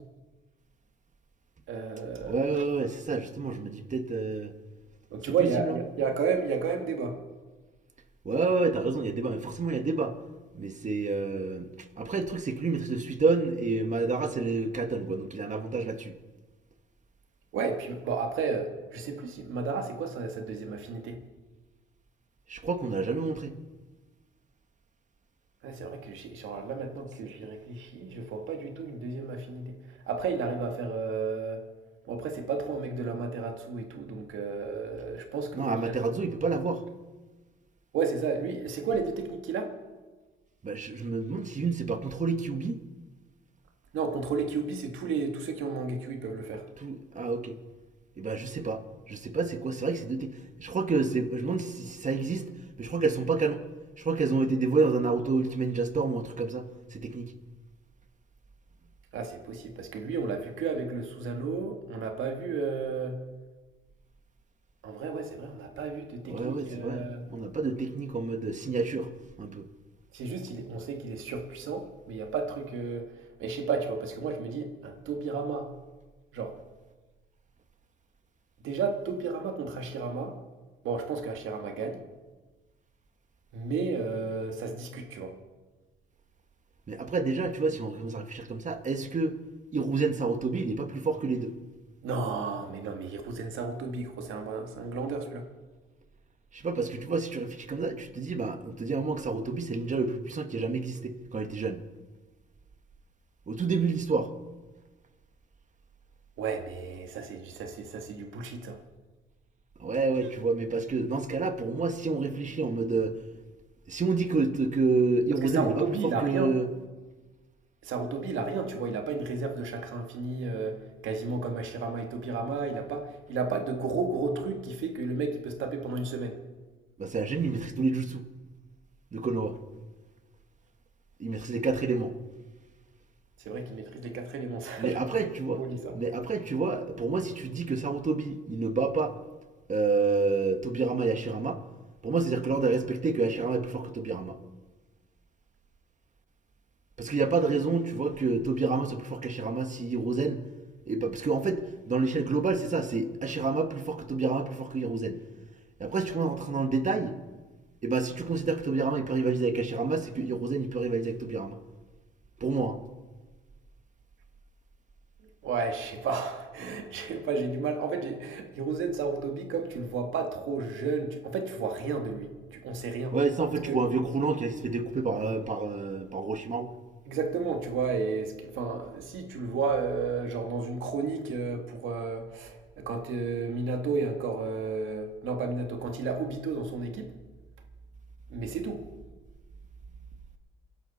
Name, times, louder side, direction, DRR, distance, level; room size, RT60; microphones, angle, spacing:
voice 1, 1.7-2.5 5.1-7.2 17.5-21.2 25.6-29.7 30.1-31.6 32.1-36.0 37.9-39.7 43.9-46.6 59.1-63.2 64.8-67.2 70.1-73.0 73.4-75.7 76.3-76.5 78.6-80.4 80.8-82.0 83.5-85.3 92.0-95.4 106.4-108.8 115.4-116.5 117.8-120.8 121.0-126.4 133.5-135.3 135.6-135.9 147.1-147.2 165.4-173.2 173.6-173.8 177.1-187.1 188.3-188.8, right 4 dB, 80° right, 4 dB, 2.1 m, -32 dB
voice 2, 2.3-4.5 5.2-5.8 8.2-10.1 10.5-11.7 12.0-16.1 22.5-23.5 35.5-36.8 40.6-42.8 46.8-47.5 48.2-50.3 50.6-52.5 52.8-53.6 54.0-56.6 56.9-57.3 66.3-69.1 69.4-69.6 86.9-89.4 89.7-91.5 96.5-101.8 103.5-104.3 109.8-113.1 113.9-116.7 127.0-128.2 129.1-129.6 131.2-132.1 134.8-135.6 135.9-139.1 139.7-141.6 142.0-144.4 147.0-150.4 150.8-155.2 155.8-157.1 157.8-161.6 162.4-162.8 173.1-176.7, right 4 dB, 40° right, 7 dB, 1.7 m, -29 dB
28.5 x 11.0 x 4.3 m, 1.3 s
cardioid pair, 90°, 20 cm